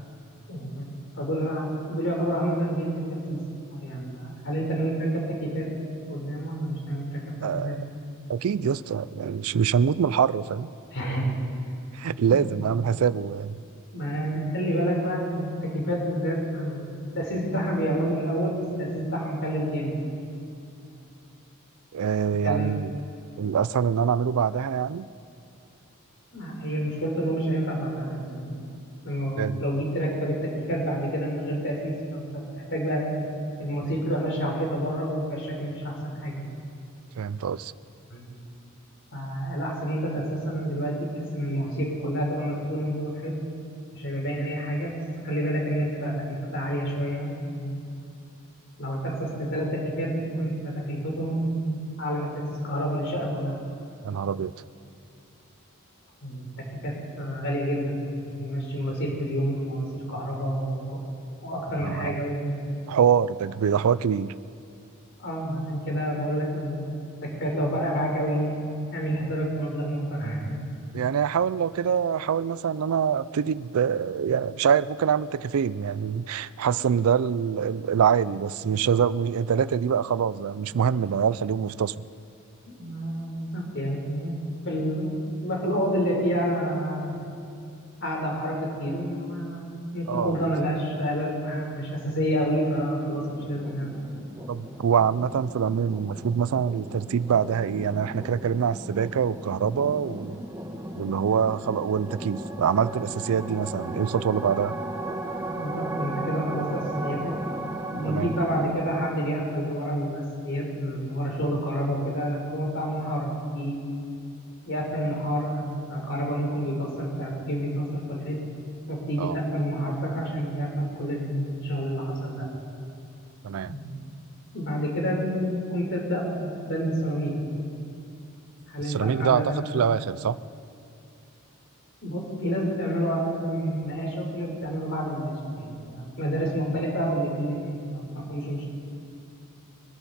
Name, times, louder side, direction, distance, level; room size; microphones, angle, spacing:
voice 1, 0.5-0.9 1.1-3.4 3.7-5.7 6.1-7.8 10.9-11.3 12.2-12.6 13.9-20.0 20.8-20.9 22.4-22.8 26.3-28.7 29.0-33.3 33.6-36.6 38.1-38.3 39.1-43.4 43.9-47.9 48.8-53.6 56.2-61.0 61.4-62.7 65.2-70.6 82.8-87.2 88.0-93.9 105.5-107.4 107.9-113.9 114.7-118.4 118.9-122.5 123.7-123.9 124.5-127.9 128.7-129.6 132.0-138.7, equal, 60° left, 3.9 m, -29 dB
voice 2, 7.4-7.9 8.3-10.7 11.9-13.6 21.9-23.0 23.4-25.1 29.4-29.6 37.2-37.7 54.0-54.5 61.8-62.1 62.9-64.4 70.9-82.0 90.1-90.4 94.5-100.4 101.0-104.8 108.1-108.3 119.2-119.4 123.4-123.7 128.9-130.4, right 7 dB, 80° right, 0.4 m, -25 dB
sound 1, 93.1-108.7, right 1 dB, 15° right, 1.3 m, -36 dB
23.0 x 13.5 x 4.2 m
head